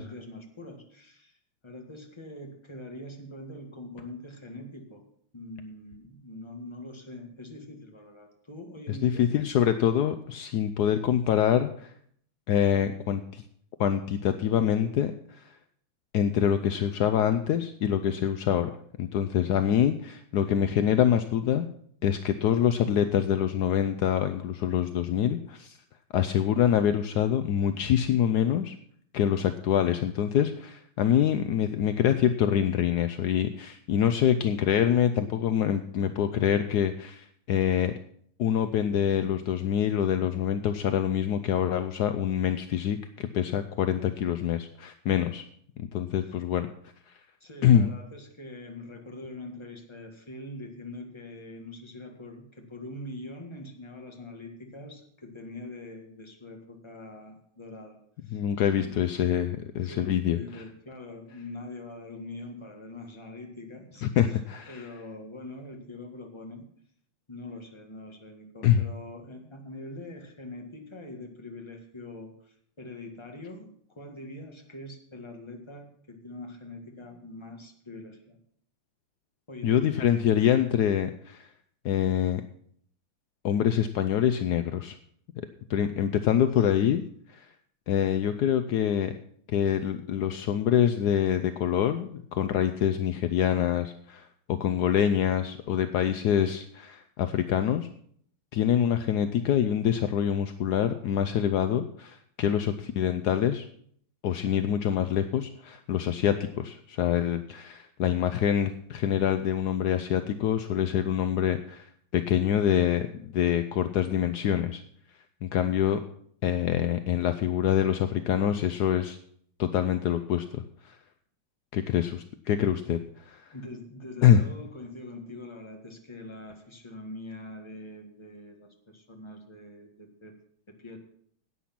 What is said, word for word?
vías más puras. La verdad es que quedaría simplemente el componente genético. No, no lo sé, es difícil valorar. ¿Tú hoy en es difícil, día... sobre todo, sin poder comparar eh, cuanti cuantitativamente entre lo que se usaba antes y lo que se usa ahora. Entonces, a mí lo que me genera más duda es que todos los atletas de los noventa, incluso los dos mil, aseguran haber usado muchísimo menos que los actuales. Entonces, a mí me, me crea cierto rin-rin eso. Y, y no sé quién creerme, tampoco me, me puedo creer que eh, un Open de los dos mil o de los noventa usara lo mismo que ahora usa un Men's Physique que pesa cuarenta kilos mes, menos. Entonces, pues bueno. Sí, la verdad es que recuerdo de una entrevista de Phil diciendo que no sé si era por, que por un millón enseñaba las analíticas que tenía de, de su época dorada. Nunca he visto ese, ese sí, vídeo. Claro, nadie va a dar un millón para ver unas analíticas, pero bueno, el tío lo propone. No lo sé, no lo sé, Nico. Pero a nivel de genética y de privilegio hereditario, ¿cuál dirías que es el atleta que tiene una genética más privilegiada? Oye, yo diferenciaría entre eh, hombres españoles y negros. Eh, empezando por ahí, eh, yo creo que, que los hombres de, de color, con raíces nigerianas o congoleñas o de países africanos, tienen una genética y un desarrollo muscular más elevado que los occidentales, o sin ir mucho más lejos, los asiáticos. O sea, el, la imagen general de un hombre asiático suele ser un hombre pequeño de, de cortas dimensiones. En cambio, eh, en la figura de los africanos eso es totalmente lo opuesto. ¿Qué, crees usted, qué cree usted? Desde, desde luego coincido contigo. La verdad es que la fisionomía de, de las personas de, de, de, de piel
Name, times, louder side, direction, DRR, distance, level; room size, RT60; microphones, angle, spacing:
voice 1, 0.0-1.4 1.6-5.0 5.3-9.3 46.2-46.3 47.4-58.4 58.8-58.9 59.8-64.4 64.7-66.7 67.3-78.4 79.5-80.1 86.6-86.7 123.5-130.4 130.7-131.0, left 2 dB, 15° left, 3 dB, 1.6 m, -43 dB
voice 2, 8.9-11.9 12.5-13.4 13.8-15.6 16.1-18.7 19.0-21.7 22.0-25.8 26.1-28.8 29.1-37.9 38.4-45.4 45.8-46.7 47.6-47.9 58.3-60.4 64.0-64.8 68.6-68.8 79.6-81.5 81.8-82.4 83.4-85.0 85.7-87.0 87.3-87.5 87.9-89.2 89.5-97.9 98.5-103.7 104.2-111.8 112.1-114.8 115.4-116.0 116.4-119.2 119.6-121.0 121.7-123.0 123.3-123.4 124.2-124.4, left 9 dB, 80° left, 9 dB, 0.9 m, -25 dB
11.0 x 8.7 x 5.9 m, 0.65 s
omnidirectional pair, 2.4 m